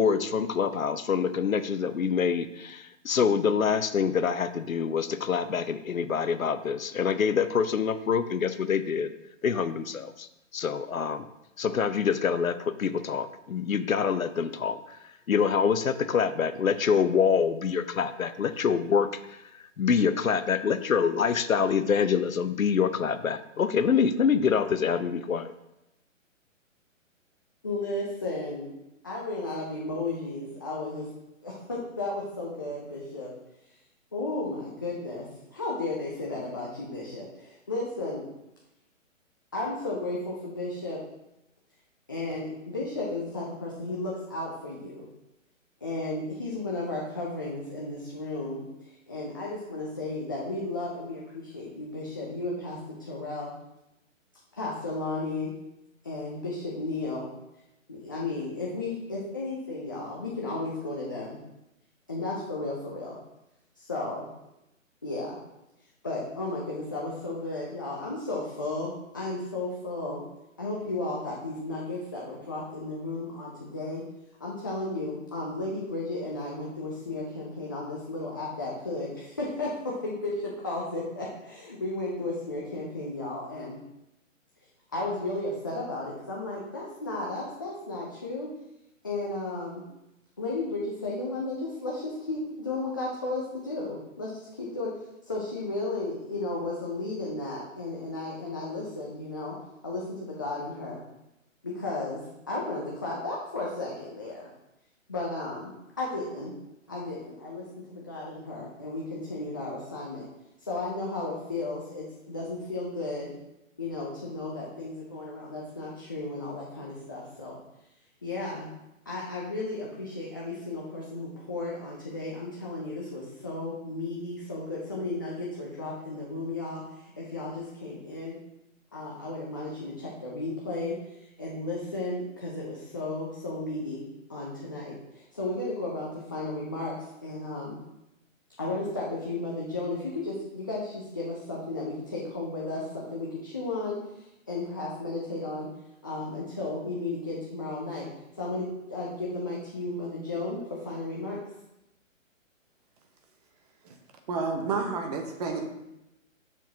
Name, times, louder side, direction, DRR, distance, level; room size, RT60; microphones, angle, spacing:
voice 1, 0.0-9.1 9.4-10.3 10.5-11.3 11.6-15.0 15.3-19.4 19.8-25.5, left 6 dB, 85° left, 12 dB, 0.6 m, -26 dB
voice 2, 27.6-28.7 29.0-31.1 31.4-33.3 34.1-38.2 39.5-41.0 42.1-45.1 45.8-53.5 54.6-55.5 56.0-57.3 57.9-61.4 62.1-63.2 63.8-64.3 65.0-65.4 66.0-70.2 70.6-74.0 74.4-83.8 84.9-88.5 89.0-89.8 90.4-94.9 95.2-99.6 99.8-101.0 101.6-104.5 105.1-105.7 106.0-106.5 106.9-110.3 110.6-113.3 113.8-117.6 118.2-118.7 119.1-128.4 128.9-134.0 134.3-137.8 138.6-145.7 146.0-148.1 148.3-151.4, left 2 dB, 15° left, -5 dB, 0.4 m, -34 dB
voice 3, 154.3-155.6, right 4 dB, 30° right, 3 dB, 0.9 m, -30 dB
7.1 x 6.0 x 2.8 m, 0.90 s
figure-of-eight pair, 135°, 40 cm